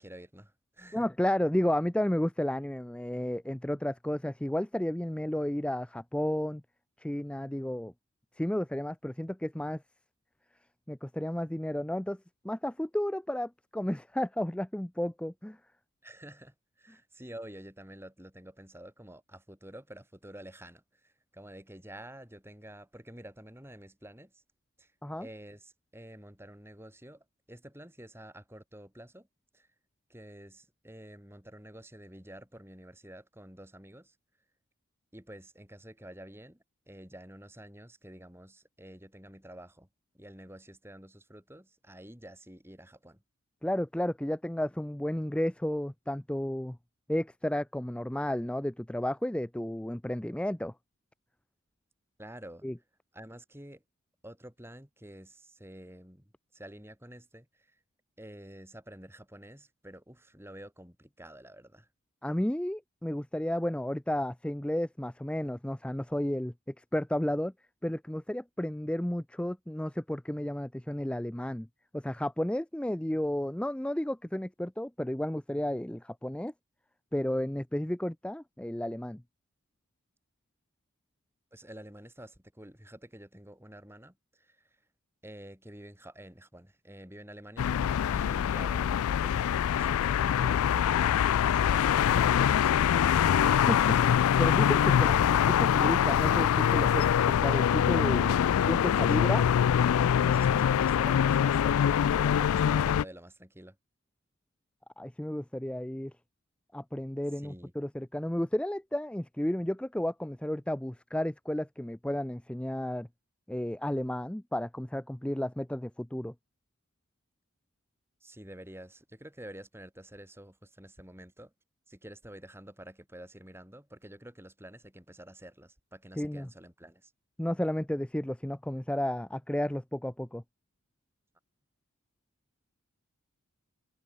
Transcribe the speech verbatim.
quiero ir, ¿no? No, claro, digo, a mí también me gusta el anime, me- entre otras cosas. Igual estaría bien melo ir a Japón, China, digo, sí me gustaría más, pero siento que es más, me costaría más dinero, ¿no? Entonces, más a futuro para pues, comenzar a ahorrar un poco. Sí, obvio, yo también lo, lo tengo pensado como a futuro, pero a futuro lejano. Como de que ya yo tenga, porque mira, también uno de mis planes Ajá, es eh, montar un negocio. Este plan sí es a, a corto plazo, que es eh, montar un negocio de billar por mi universidad con dos amigos. Y pues en caso de que vaya bien, eh, ya en unos años que digamos eh, yo tenga mi trabajo y el negocio esté dando sus frutos, ahí ya sí ir a Japón. claro, claro, que ya tengas un buen ingreso, tanto extra como normal, ¿no? De tu trabajo y de tu emprendimiento. Claro. Y, Además que otro plan que se, se alinea con este es aprender japonés, pero uff, lo veo complicado, la verdad. A mí me gustaría, bueno, ahorita sé inglés más o menos, ¿no? O sea, no soy el experto hablador, pero el que me gustaría aprender mucho, no sé por qué me llama la atención el alemán. O sea, japonés medio, no, no digo que soy un experto, pero igual me gustaría el japonés, pero en específico ahorita el alemán. Pues el alemán está bastante cool. Fíjate que yo tengo una hermana eh, que vive en, Ja- en Japón, eh, vive en Alemania y habla perfectamente alemán. Pero dicen que con esa señorita, no sé si te lo puedes explicar, el tipo de tiempo calibra. Se escucha perfecto, se escucha perfecto de lo más tranquilo. Ay, sí me gustaría ir a aprender en un Sí, futuro cercano. Me gustaría, neta, inscribirme. Yo creo que voy a comenzar ahorita a buscar escuelas que me puedan enseñar eh, alemán para comenzar a cumplir las metas de futuro. sí deberías. Yo creo que deberías ponerte a hacer eso justo en este momento. Si quieres te voy dejando para que puedas ir mirando, porque yo creo que los planes hay que empezar a hacerlos, para que no Sí, se queden no, solo en planes. no solamente decirlo, sino comenzar a, a crearlos poco a poco.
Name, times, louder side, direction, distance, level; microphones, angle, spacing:
voice 1, 0.0-1.1 16.0-24.4 24.8-24.9 25.2-29.3 29.5-29.7 30.1-34.2 35.1-36.6 36.9-39.9 40.1-43.2 52.2-52.7 53.1-53.8 54.2-57.8 58.2-61.9 81.5-84.8 85.2-87.8 88.1-93.2 93.4-93.8 99.1-99.2 100.2-103.8 107.4-107.7 118.2-121.5 121.9-127.1, right 1 dB, 10° right, 5.6 m, -49 dB
voice 2, 0.9-6.6 7.0-7.9 8.4-9.8 10.9-12.2 12.4-15.6 25.0-25.3 43.6-46.8 47.1-50.7 52.6-52.7 62.2-67.5 67.8-71.7 71.9-76.5 77.1-79.2 93.4-93.8 94.0-98.4 98.7-99.4 105.0-106.1 106.7-113.1 113.5-116.3 126.2-126.5 127.4-130.4, left 1 dB, 5° left, 0.4 m, -32 dB
sound 1, 87.6-103.0, left 9 dB, 80° left, 0.3 m, -24 dB
head